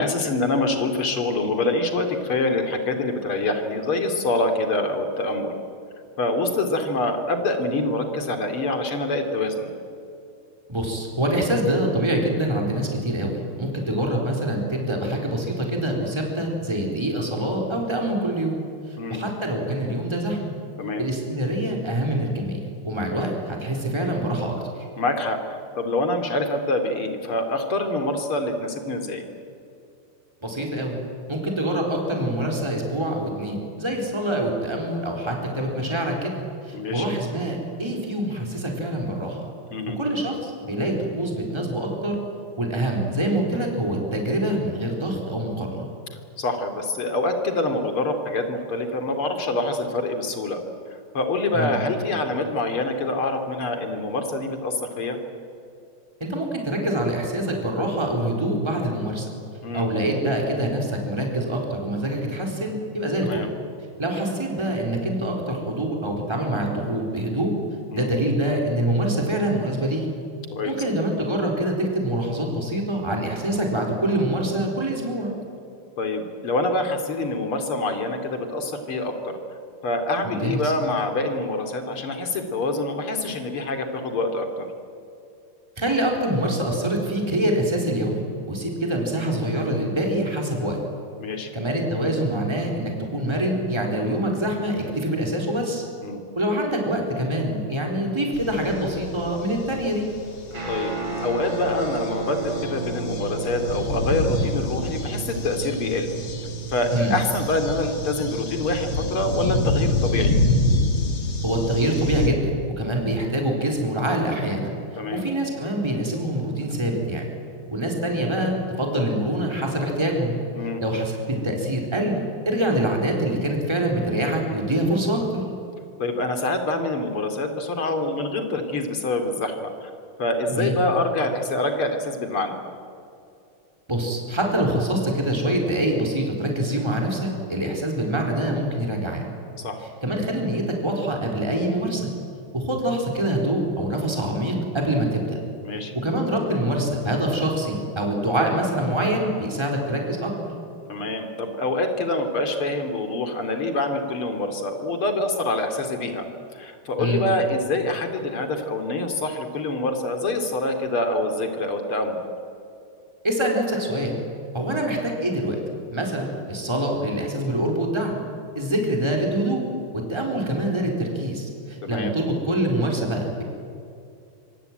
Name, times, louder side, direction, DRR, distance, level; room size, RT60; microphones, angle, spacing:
voice 1, 0.0-5.6 6.2-9.7 19.0-19.2 20.8-21.0 25.0-29.2 36.7-37.1 39.7-40.0 46.4-50.6 51.1-55.2 59.6-59.9 63.2-63.5 67.9-68.1 70.5-70.7 76.0-79.4 79.8-84.7 91.2-91.5 96.0-96.2 100.7-106.1 106.7-110.4 115.0-115.3 120.6-120.8 126.0-129.9 130.2-132.6 139.6-139.9 145.6-145.9 150.9-162.2 171.8-172.1, left 2 dB, 80° left, 6 dB, 3.6 m, -25 dB
voice 2, 10.7-18.6 19.1-20.5 21.0-22.6 22.8-24.5 30.4-31.0 31.3-36.3 36.6-39.5 39.9-42.2 42.6-45.9 51.5-51.8 56.2-59.3 59.7-63.5 64.0-67.5 67.9-70.1 70.6-75.3 80.2-80.7 85.8-90.8 91.5-95.8 96.4-100.1 106.9-107.1 111.4-112.5 112.8-114.7 115.1-117.4 117.7-120.3 120.8-122.2 122.4-125.4 130.5-130.7 133.9-139.3 140.0-142.1 142.5-145.4 146.0-150.5 157.0-157.2 163.2-164.2 164.5-165.6 165.9-168.2 168.5-169.6 169.9-173.4, right 1 dB, 10° right, 0 dB, 4.2 m, -25 dB
sound 1, 98.3-112.3, left 2 dB, 65° left, 2.9 m, -27 dB
Guitar, 100.5-112.0, right 4 dB, 65° right, 7.2 m, -34 dB
25.0 x 24.5 x 9.2 m, 2.5 s
omnidirectional pair, 2.4 m